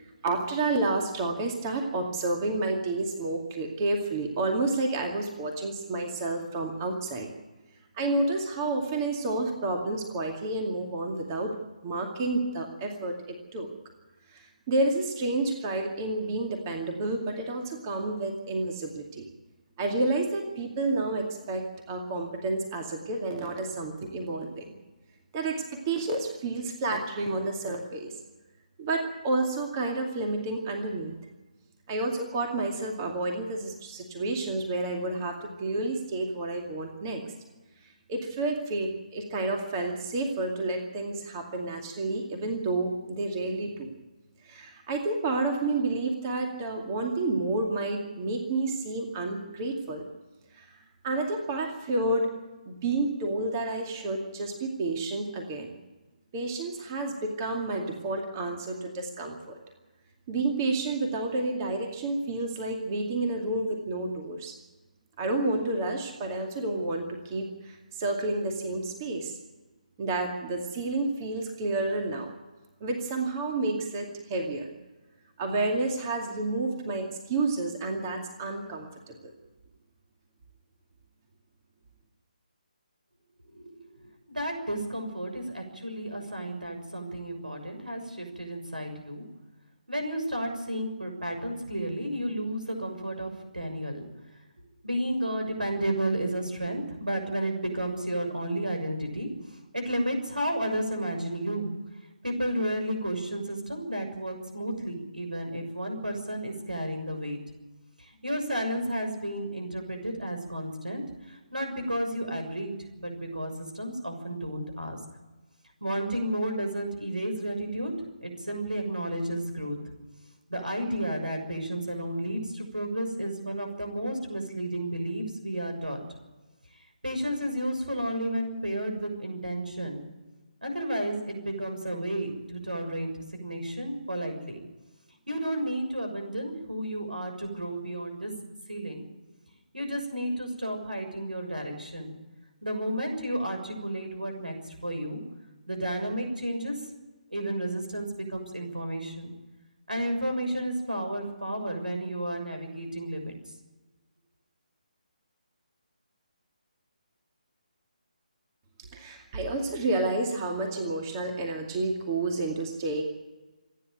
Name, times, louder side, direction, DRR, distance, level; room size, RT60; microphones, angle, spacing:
voice 1, 0.2-7.3 8.0-11.6 11.8-13.7 14.3-19.3 19.8-24.7 25.3-28.1 28.8-31.2 31.9-37.2 38.1-43.9 44.4-50.0 50.5-50.8 51.0-52.3 52.7-55.7 56.3-59.6 60.3-64.5 65.2-69.4 70.0-72.4 72.8-74.7 75.4-79.3 158.8-163.0, right 2 dB, 25° right, 2 dB, 2.3 m, -30 dB
voice 2, 83.4-89.2 89.9-94.0 94.8-101.7 102.2-107.4 108.0-115.0 115.8-117.9 118.2-119.8 120.5-126.0 127.0-130.0 130.6-134.6 135.3-138.3 138.7-139.1 139.7-142.2 142.6-145.2 145.7-146.7 147.3-149.3 149.9-153.3, right 1 dB, 80° right, 5 dB, 6.5 m, -32 dB
27.5 x 10.5 x 9.3 m, 1.2 s
figure-of-eight pair, 145°, 4 cm